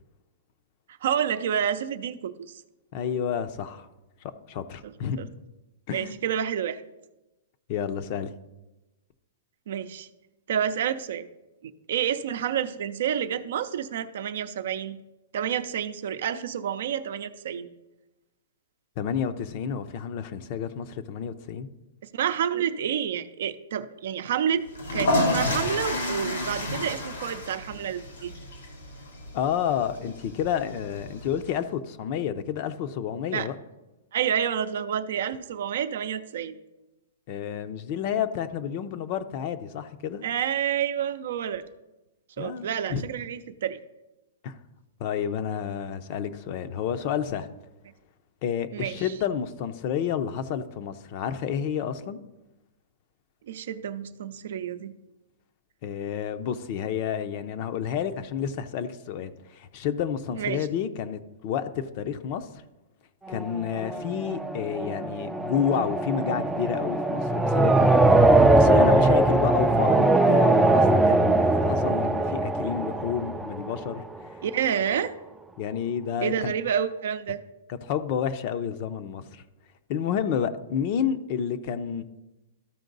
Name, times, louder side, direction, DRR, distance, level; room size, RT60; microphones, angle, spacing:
voice 1, 1.0-2.6 4.8-5.3 5.9-6.8 9.7-10.1 10.5-11.3 11.6-15.0 15.3-17.7 22.1-24.7 24.9-28.3 33.3-33.5 34.1-36.5 40.2-41.7 42.4-43.8 48.7-49.1 53.5-55.0 60.4-60.7 74.4-75.1 76.2-77.4, right 9 dB, 65° right, 11 dB, 0.5 m, -29 dB
voice 2, 2.9-3.9 4.5-5.2 5.9-6.2 7.7-8.3 19.0-21.7 29.3-33.5 37.3-40.2 42.4-43.1 44.4-44.6 45.0-47.5 48.4-52.2 55.8-62.5 63.3-74.0 75.6-76.5 77.7-79.4 79.9-82.0, left 8 dB, 45° left, 11 dB, 0.6 m, -30 dB
Pulling a WC chain, 24.7-31.5, left 1 dB, 90° left, 2.8 m, -30 dB
sound 1, 63.3-74.1, right 2 dB, 5° right, 0.4 m, -21 dB
13.5 x 4.5 x 4.0 m, 1.0 s
hypercardioid pair, 145°, 0 cm